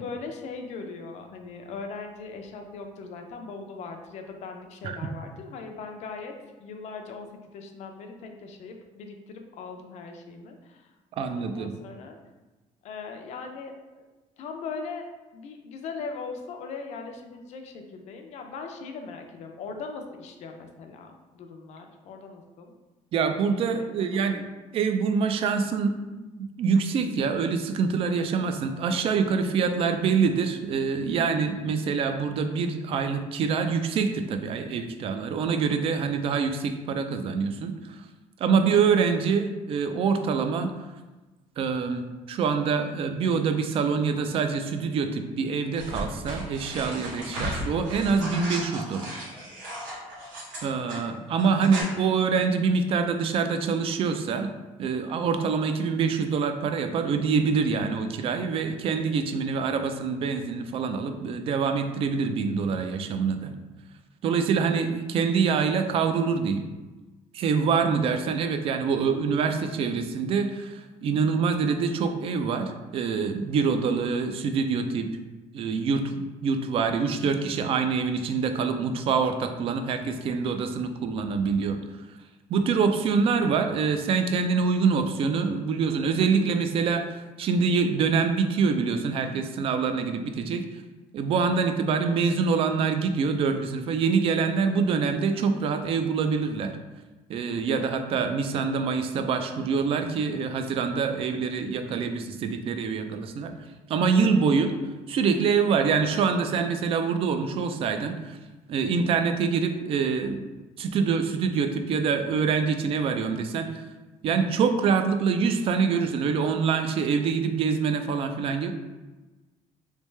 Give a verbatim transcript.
böyle şey görüyor, hani öğrenci eşyası yoktur zaten, bavulu vardır ya da dandik şeyler vardır. Hayır, ben gayet yıllarca on sekiz yaşından beri tek yaşayıp biriktirip aldım her şeyimi. Ondan Anladım. sonra e, yani tam böyle bir güzel ev olsa oraya yerleşebilecek şekildeyim. Ya ben şeyi de merak ediyorum. Orada nasıl işliyor mesela durumlar? Orada nasıl? Ya burada e, yani ev bulma şansın yüksek ya, öyle sıkıntılar yaşamazsın. Aşağı yukarı fiyatlar bellidir. E, yani mesela burada bir aylık kira yüksektir tabii, ay- ev kiraları. Ona göre de hani daha yüksek para kazanıyorsun. Ama bir öğrenci e, ortalama e, şu anda e, bir oda bir salon ya da sadece stüdyo tip bir evde kalsa, eşyalı ya da eşyasız, o en az bin beş yüz dolar. Ee, Ama hani o öğrenci bir miktarda dışarıda çalışıyorsa e, ortalama iki bin beş yüz dolar para yapar, ödeyebilir yani o kirayı ve kendi geçimini ve arabasının benzinini falan alıp e, devam ettirebilir bin dolara yaşamını da. Dolayısıyla hani kendi yağıyla kavrulur diyeyim. Ev var mı dersen, evet, yani bu üniversite çevresinde inanılmaz derecede çok ev var. Ee, bir odalı, stüdyo tip, e, yurt yurtvari, üç dört kişi aynı evin içinde kalıp mutfağı ortak kullanıp herkes kendi odasını kullanabiliyor. Bu tür opsiyonlar var. Ee, sen kendine uygun opsiyonu buluyorsun. Özellikle mesela şimdi dönem bitiyor biliyorsun. Herkes sınavlarına gidip bitecek. E, Bu andan itibaren mezun olanlar gidiyor dördüncü sınıfa. Yeni gelenler bu dönemde çok rahat ev bulabilirler. E, ya da hatta Nisan'da, Mayıs'ta başvuruyorlar ki e, Haziran'da evleri yakalayabilsin, istedikleri evi yakalasınlar. Ama yıl boyu sürekli ev var. Yani şu anda sen mesela burada olmuş olsaydın e, internete girip e, stüdyo, stüdyo tip ya da öğrenci için ev arıyorum desen, yani çok rahatlıkla yüz tane görürsün. Öyle online şey evde gidip gezmene falan filan yok.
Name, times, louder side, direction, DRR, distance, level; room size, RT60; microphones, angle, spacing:
voice 1, 0.0-6.3 6.6-7.3 7.5-10.9 11.2-12.2 12.8-13.7 14.0-14.1 14.4-15.0 15.3-22.7 23.7-24.2, left 4 dB, 60° left, 4 dB, 0.5 m, -40 dB
voice 2, 11.2-11.7 23.1-24.5 24.7-38.0 38.4-40.7 41.6-49.2 50.6-54.5 54.8-63.5 64.2-66.7 67.3-75.1 75.5-81.8 82.5-90.6 91.1-96.8 97.3-103.5 103.9-104.7 105.1-108.4 108.7-110.4 110.8-113.8 114.2-118.7, right 5 dB, 45° right, 7 dB, 0.3 m, -25 dB
sound 1, 45.8-51.0 51.4-51.8, equal, 90° right, 1.5 m, -35 dB
3.3 x 3.1 x 3.2 m, 1.2 s
cardioid pair, 165°, 13 cm